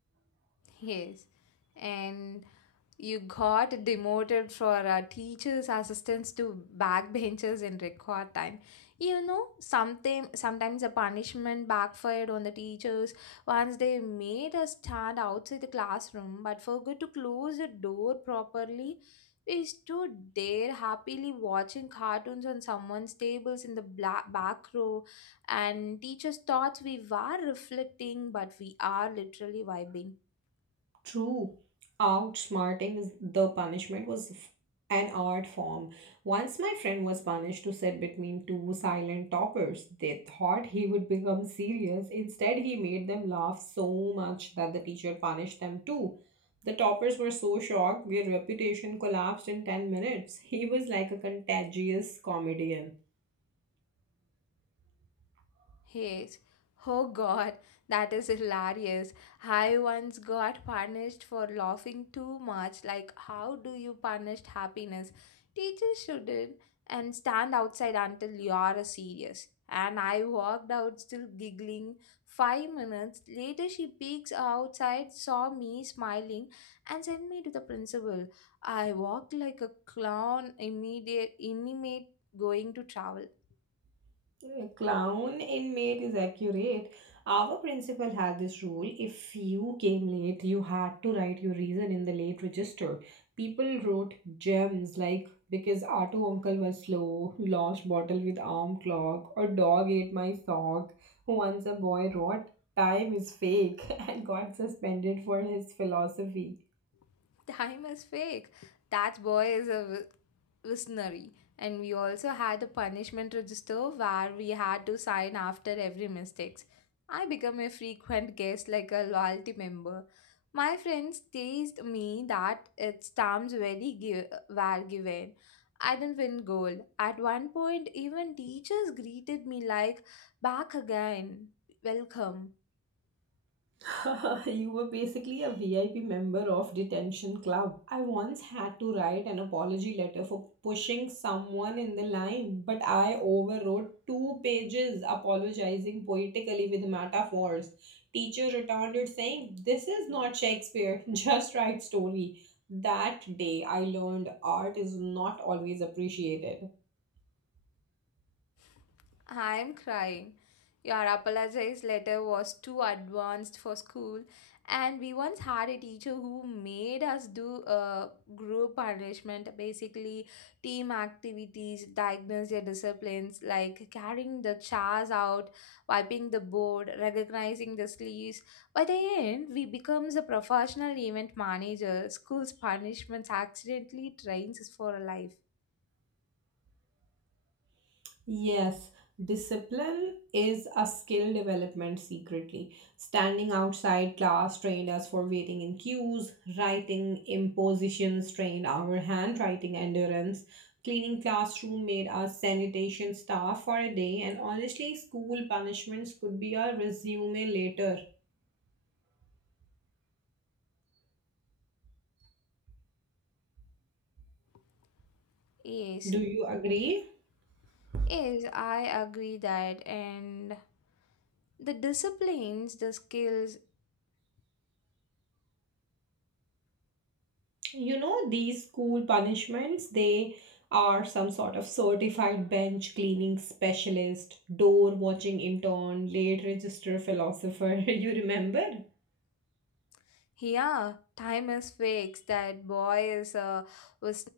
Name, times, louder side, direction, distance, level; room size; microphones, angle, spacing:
voice 1, 0.8-1.2 1.8-2.5 3.0-19.0 19.5-30.1 55.9-56.4 56.8-57.6 57.9-65.3 65.6-66.6 66.9-72.0 72.4-78.3 78.6-79.7 80.0-82.0 82.3-83.3 107.5-110.1 110.6-111.3 111.6-116.5 117.1-120.0 120.5-125.3 125.8-131.5 131.8-132.5 159.3-160.3 160.8-185.3 215.6-216.1 218.1-220.6 221.6-223.6 240.4-244.3, left 8 dB, 80° left, 0.3 m, -33 dB
voice 2, 31.0-31.5 32.0-34.5 34.9-46.1 46.6-52.9 84.4-95.2 95.5-100.8 101.3-102.4 102.8-106.5 133.8-152.3 152.7-156.6 188.3-188.9 189.2-192.9 193.1-208.0 216.0-217.1 217.9-218.1 227.6-238.8, right 2 dB, 55° right, 0.4 m, -31 dB
3.5 x 3.1 x 2.8 m
head